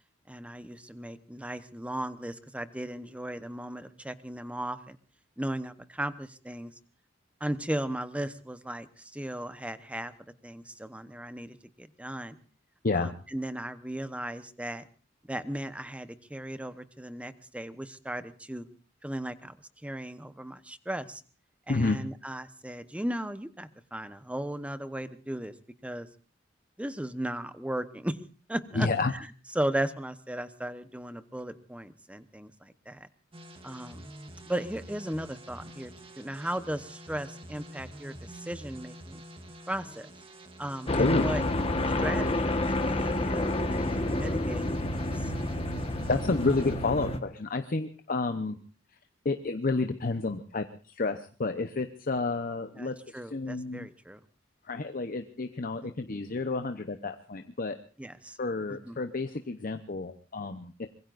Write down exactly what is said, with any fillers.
And I used to make nice long lists because I did enjoy the moment of checking them off and knowing I've accomplished things until my list was like still had half of the things still on there I needed to get done. Um, Yeah. and then I realized that that meant I had to carry it over to the next day, which started to feeling like I was carrying over my stress. And Mhm. I said, you know, you got to find a whole nother way to do this because this is not working. Yeah. So that's when I said I started doing the bullet points and things like that. Um, but here, here's another thought here too. Now, how does stress impact your decision making process? Um, and Ooh, what strategies do you use to mitigate stress? that's a really good follow-up question. I think um, it, it really depends on the type of stress, but if it's uh, That's let's true. That's very assume true. right, like it, it can all it can be zero to a hundred at that point. But Yes. for for hmm a basic example, um, if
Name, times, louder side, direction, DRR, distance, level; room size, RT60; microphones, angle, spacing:
voice 1, 0.3-5.0 5.4-6.7 7.4-10.1 10.4-12.4 12.9-14.9 15.2-18.7 19.0-21.2 21.7-25.5 25.8-26.1 26.8-28.2 28.5-29.3 29.5-33.1 33.6-34.1 34.5-39.2 39.7-40.1 40.6-41.4 42.0-44.7 45.0-45.3 52.7-54.2 55.8-55.9 58.0-58.4 58.7-59.0, right 1 dB, 5° right, 11 dB, 0.9 m, -36 dB
voice 2, 21.7-22.0 28.7-29.1 41.0-41.3 46.1-48.6 49.2-53.9 54.6-57.8 58.4-60.9, left 3 dB, 50° left, 8 dB, 0.8 m, -30 dB
sound 1, 33.3-46.8, right 1 dB, 30° right, 1.9 m, -47 dB
Vehicle Helicopter Flyby Close Stereo, 40.9-47.2, left 1 dB, 30° left, 1.3 m, -29 dB
25.0 x 22.0 x 2.5 m, 0.37 s
head